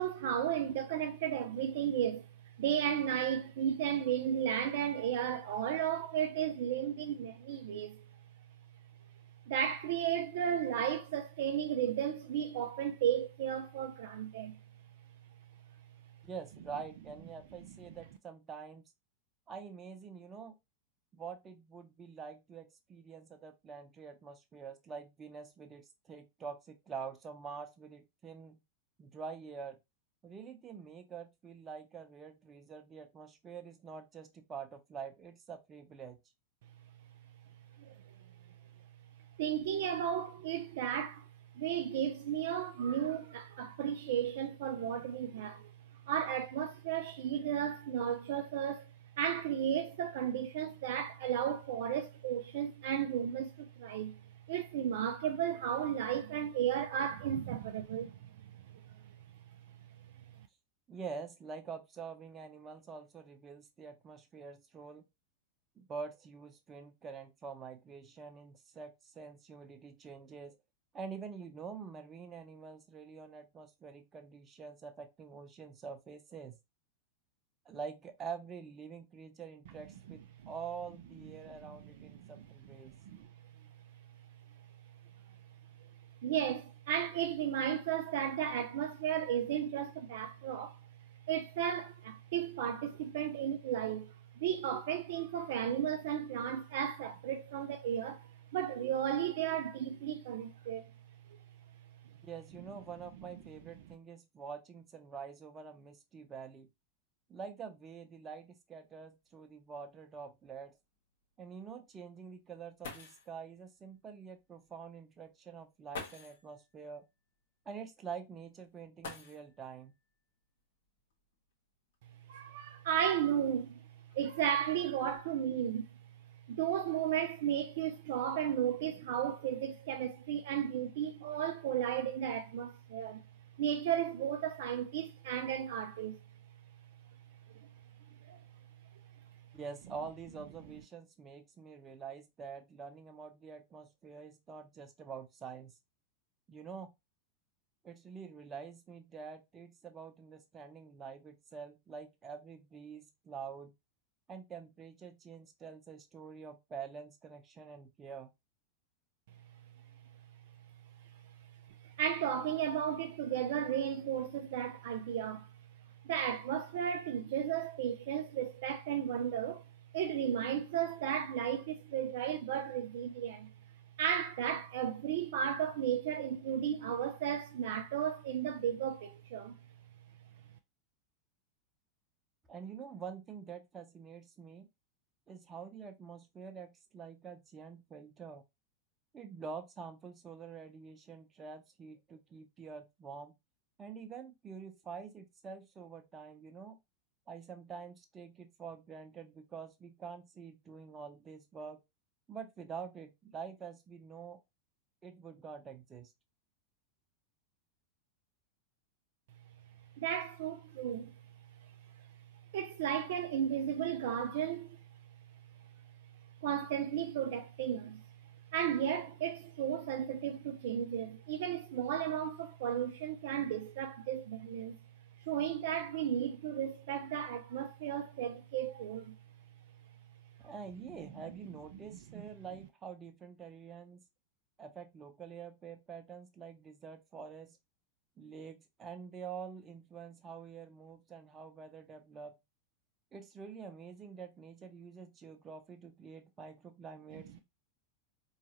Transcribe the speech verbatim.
shows how interconnected everything is. Day and night, heat and wind, land and air, all of it is linked in many ways that create the life sustaining rhythms we often take care for granted. Yes, right. And if I say that sometimes I imagine, you know, what it would be like to experience other planetary atmospheres like Venus with its thick toxic clouds or Mars with its thin dry air. Really, they make Earth feel like a rare treasure. The atmosphere is not just a part of life, it's a privilege. Thinking about it that way gives me a new a- appreciation for what we have. Our atmosphere shields us, nurtures us, and creates the conditions that allow forests, oceans, and humans to thrive. It's remarkable how life and air are inseparable. Yes, like observing animals also reveals the atmosphere's role. Birds use wind current for migration, insects sense humidity changes, and even you know marine animals rely on atmospheric conditions affecting ocean surfaces. Like every living creature interacts with all the air around it in subtle ways. Yes, and it reminds us that the atmosphere isn't just a backdrop, it's an active participant in life. We often think of animals and plants as separate from the air, but really they are deeply connected. Yes, you know, one of my favorite thing is watching sunrise over a misty valley. Like the way the light scatters through the water droplets and you know, changing the colors of the sky is a simple yet profound interaction of light and atmosphere, and it's like nature painting in real time. I know exactly what you mean. Those moments make you stop and notice how physics, chemistry, and beauty all collide in the atmosphere. Nature is both a scientist and an artist. Yes, all these observations makes me realize that learning about the atmosphere is not just about science. You know, it really realized me that it's about understanding life itself, like every breeze, cloud, and temperature change tells a story of balance, connection, and care. And talking about it together reinforces that idea. The atmosphere teaches us patience, respect, and wonder. It reminds us that life is fragile but resilient, and that every part of nature, including ourselves, matters in the bigger picture. And you know, one thing that fascinates me is how the atmosphere acts like a giant filter. It blocks harmful solar radiation, traps heat to keep the earth warm, and even purifies itself over time. You know, I sometimes take it for granted because we can't see it doing all this work, but without it, life as we know it would not exist. That's so true. It's like an invisible guardian constantly protecting us. And yet, it's so sensitive to changes. Even small amounts of pollution can disrupt this balance, showing that we need to respect the atmosphere's delicate role. Uh, yeah, have you noticed uh, like how different terrains affect local air pa- patterns like desert forests, lakes, and they all influence how air moves and how weather develops. It's really amazing that nature uses geography to create microclimates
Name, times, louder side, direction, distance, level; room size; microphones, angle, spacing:
voice 1, 0.0-2.3 2.6-8.0 9.5-14.6 37.8-38.0 39.4-41.3 41.6-45.7 46.1-48.9 49.2-54.2 54.5-58.3 58.7-58.8 81.6-81.7 82.0-82.5 83.1-83.3 86.2-90.8 91.3-100.9 122.3-123.9 124.1-125.8 126.5-133.2 133.6-136.2 138.2-138.4 161.8-165.5 166.0-169.6 169.9-173.5 174.0-179.6 210.0-211.1 212.5-214.8 216.4-218.0 218.5-224.8 225.3-229.2 232.1-232.2, right 9 dB, 55° right, 0.4 m, -34 dB
voice 2, 16.2-18.8 19.5-20.6 21.1-28.6 29.0-29.8 30.2-36.2 60.9-65.1 65.8-70.6 70.9-76.6 77.6-82.9 102.2-106.7 107.3-110.8 111.4-117.0 117.7-119.9 139.5-145.7 146.5-146.9 147.8-153.7 154.3-158.3 182.5-184.7 185.3-188.4 189.1-193.4 193.8-196.8 197.3-201.8 202.3-204.4 205.0-206.1 230.4-234.0 234.6-237.6 238.2-242.3 243.1-247.4, right 6 dB, 25° right, 0.9 m, -46 dB
Table Slam (Closed Fist), 108.9-109.0 109.4-109.5 110.1-110.2 112.5-112.6 112.8-113.4 114.7-114.8 115.9-116.5 119.0-119.7 121.1-121.2 121.9-123.4 124.1-124.4 124.8-125.2, left 4 dB, 60° left, 1.3 m, -48 dB
4.5 x 3.2 x 2.9 m
figure-of-eight pair, 90°, 0 cm